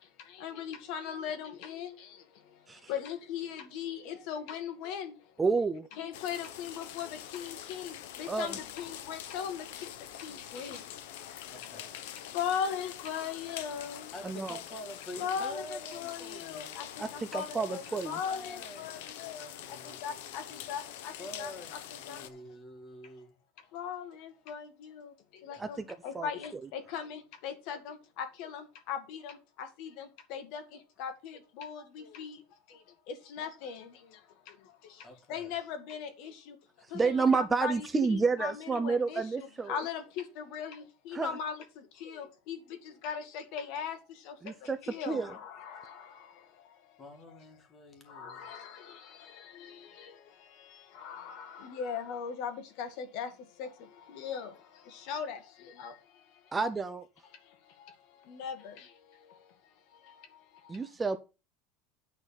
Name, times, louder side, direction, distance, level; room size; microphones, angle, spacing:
voice 1, 0.0-5.4 6.0-11.8 12.1-14.1 15.2-22.4 23.0-23.1 23.6-36.6 36.9-47.4 48.1-56.5 57.3-60.9, left 7 dB, 55° left, 1.8 m, -40 dB
voice 2, 5.4-5.9 8.3-8.6 14.2-14.6 17.0-18.2 25.6-25.9 26.1-26.3 36.9-39.8 41.1-41.4 44.4-44.8 45.1-45.3 56.5-57.1 60.7-61.2, right 4 dB, 15° right, 0.6 m, -30 dB
sound 1, 6.1-22.3, left 11 dB, 85° left, 1.0 m, -45 dB
voice 3, 11.5-12.0 14.1-20.6 21.2-23.4 25.5-25.6 35.0-35.6 47.0-48.4, left 1 dB, 20° left, 2.1 m, -48 dB
9.3 x 4.1 x 7.0 m
cardioid pair, 160°, 0 cm